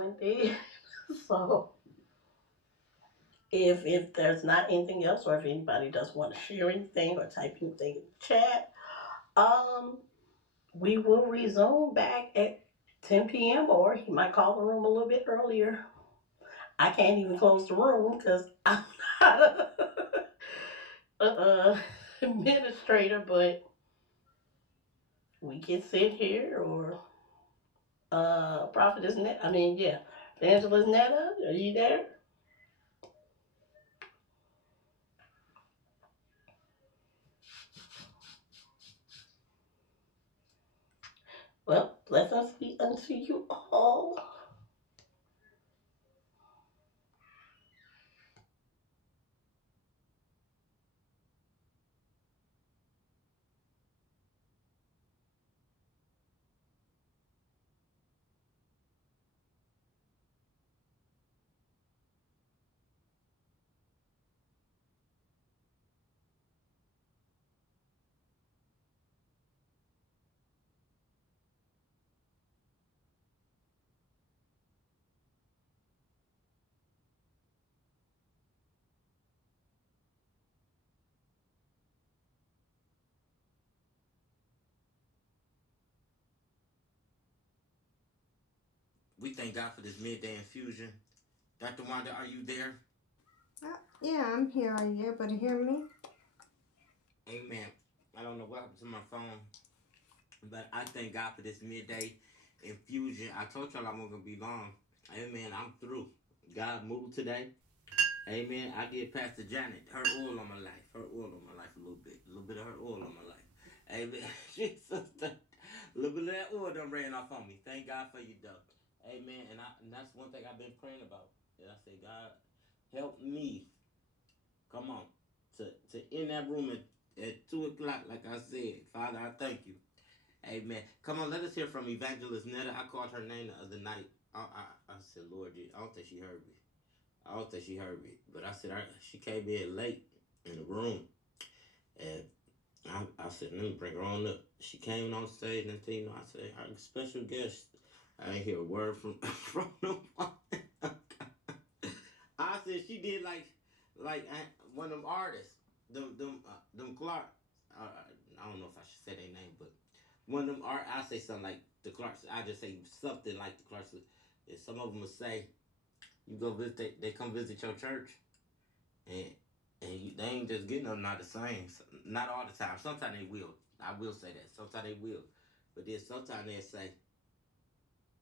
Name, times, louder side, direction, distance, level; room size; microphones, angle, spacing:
voice 1, 0.0-1.6 3.5-10.0 10.7-12.5 13.0-15.9 16.4-23.6 25.4-27.0 28.1-32.0 37.5-38.3 39.1-39.2 41.3-41.4 41.7-44.5, left 3 dB, 50° left, 0.7 m, -28 dB
voice 2, 89.2-91.0 91.6-92.8 97.3-97.7 98.1-99.5 100.4-104.7 105.1-106.1 106.5-107.5 107.9-115.3 115.6-118.6 119.0-121.3 121.6-122.3 122.9-123.6 124.7-125.1 125.5-126.8 127.2-129.7 130.0-130.2 130.4-134.1 134.3-136.5 137.2-140.0 140.4-141.0 141.4-142.2 142.8-150.9 151.8-153.5 154.0-155.5 155.9-157.3 157.7-159.7 159.9-160.0 160.3-165.5 166.3-168.2 169.1-169.3 169.8-175.2 175.8-176.9, left 1 dB, 15° left, 0.4 m, -43 dB
voice 3, 93.6-95.9, left 6 dB, 80° left, 0.4 m, -33 dB
sound 1, 107.6-107.7 107.9-108.5 109.4-109.5 109.9-110.5 111.0-111.3 111.9-112.2 112.7-114.0, right 7 dB, 80° right, 0.5 m, -37 dB
2.1 x 2.0 x 3.1 m
head